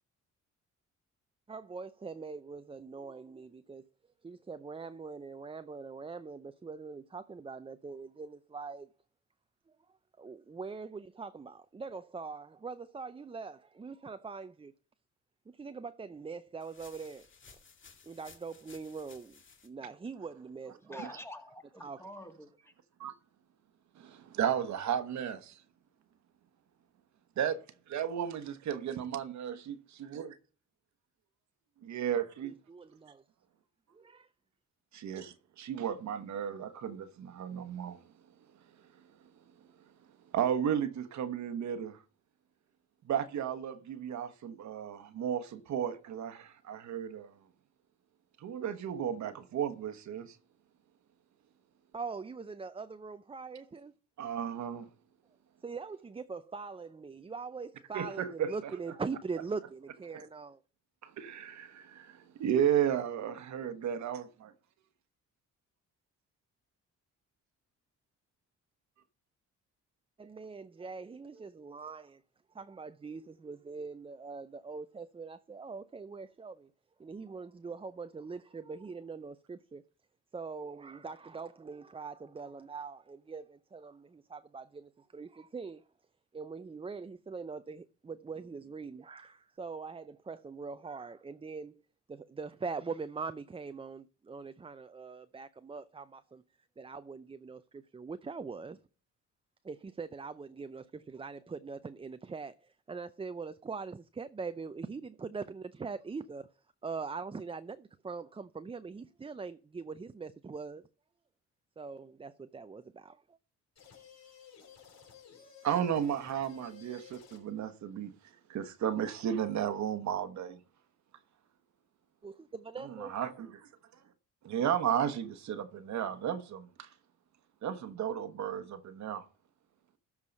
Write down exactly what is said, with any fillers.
Her voice had made was annoying me because she just kept rambling and rambling and rambling, but she wasn't really talking about nothing. And then it's like, where's what you talking about? There goes Sar. Brother Sar, you left. We was trying to find you. What you think about that mess that was over there in Doctor Dopamine room? Nah, he wasn't the mess, but the talking. That was a hot mess. That that woman just kept getting on my nerves. She she worked. Yeah, she doing the most. She she worked my nerves. I couldn't listen to her no more. I was really just coming in there to back y'all up, give y'all some uh, more support, because I, I heard, uh, who was that you were going back and forth with, sis? Oh, you was in the other room prior to? Uh-huh. See, that's what you get for following me. You always following and looking and peeping and looking and carrying on. Yeah, I heard that. I was like, that man Jay, he was just lying, talking about Jesus was in uh, the Old Testament. I said, oh, okay, where? Show me. And then he wanted to do a whole bunch of literature, but he didn't know no scripture. So Doctor Dopamine tried to bail him out and give and tell him that he was talking about Genesis three fifteen. And when he read it, he still didn't know what, the, what, what he was reading. So I had to press him real hard. And then the the fat woman mommy came on on there trying to uh, back him up, talking about some that I wasn't giving no scripture, which I was. And she said that I wouldn't give no scripture because I didn't put nothing in the chat. And I said, well, as quiet as it's kept, baby, he didn't put nothing in the chat either. Uh, I don't see not nothing from come from him, and he still ain't get what his message was. So that's what that was about. I don't know my, how my dear sister Vanessa be, because stomach sitting in that room all day. Well, Sister Vanessa, I don't know how she can, yeah, I don't know how she can sit up in there. Them some, them some dodo birds up in there.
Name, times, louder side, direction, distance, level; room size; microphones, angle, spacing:
voice 1, 1.5-3.8 4.2-8.9 10.2-14.7 15.5-17.6 18.0-21.1 21.8-22.0 32.4-33.2 33.9-34.3 51.9-53.9 55.6-60.6 70.2-72.2 72.5-76.7 77.0-79.8 80.3-85.8 86.3-91.8 92.1-96.4 96.8-98.8 99.6-106.5 106.8-110.9 111.8-113.4 122.2-123.1, right 4 dB, 20° right, 0.5 m, -42 dB
sound 1, 16.6-19.7, left 5 dB, 40° left, 2.1 m, -57 dB
voice 2, 20.7-22.7, left 1 dB, 10° left, 1.9 m, -48 dB
voice 3, 24.0-25.6 27.4-27.6 27.9-30.3 31.8-32.5 34.9-38.0 40.3-42.0 43.1-47.3 48.4-50.4 54.2-54.9 57.9-58.5 60.1-60.2 61.0-64.5 115.6-118.1 118.5-120.6 122.8-123.7 124.4-126.9 127.6-129.2, right 9 dB, 65° right, 1.2 m, -34 dB
sound 2, 113.8-117.7, left 7 dB, 60° left, 4.7 m, -55 dB
13.0 x 4.8 x 5.2 m
cardioid pair, 90°, 30 cm